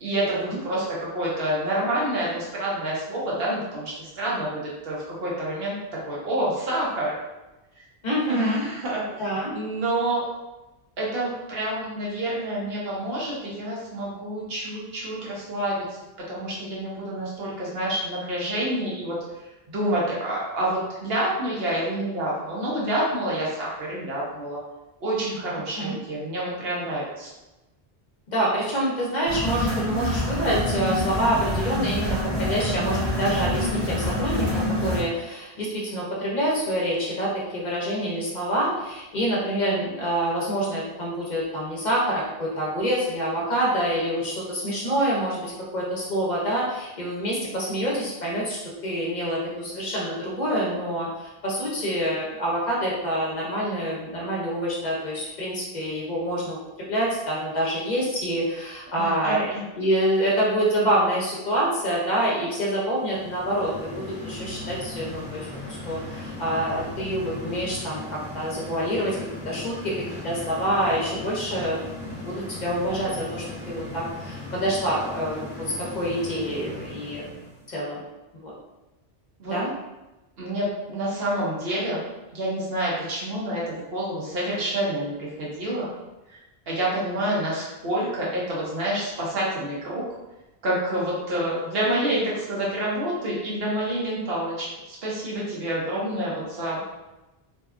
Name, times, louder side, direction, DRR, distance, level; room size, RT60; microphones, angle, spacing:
voice 1, 0.0-7.1 8.3-9.0 9.5-10.2 11.0-15.8 16.2-19.2 19.7-24.6 25.0-27.3 59.0-59.6 79.4-79.5 80.4-82.0 82.3-85.9 86.3-86.4 86.7-90.0 90.6-96.8, right 1 dB, 75° right, -6 dB, 1.0 m, -28 dB
voice 2, 8.0-8.6 9.2-9.5 25.8-26.0 28.3-56.6 56.9-59.5 59.8-65.5 65.9-69.2 69.4-77.4 77.7-78.0 78.4-78.5 79.5-79.7 91.3-91.4, right 1 dB, 55° left, -4 dB, 0.6 m, -26 dB
sound 1, 29.3-35.0, left 1 dB, 45° right, 0.8 m, -26 dB
sound 2, 63.1-77.6, left 2 dB, 25° left, 0.8 m, -38 dB
2.7 x 2.2 x 2.3 m, 1.0 s
omnidirectional pair, 1.0 m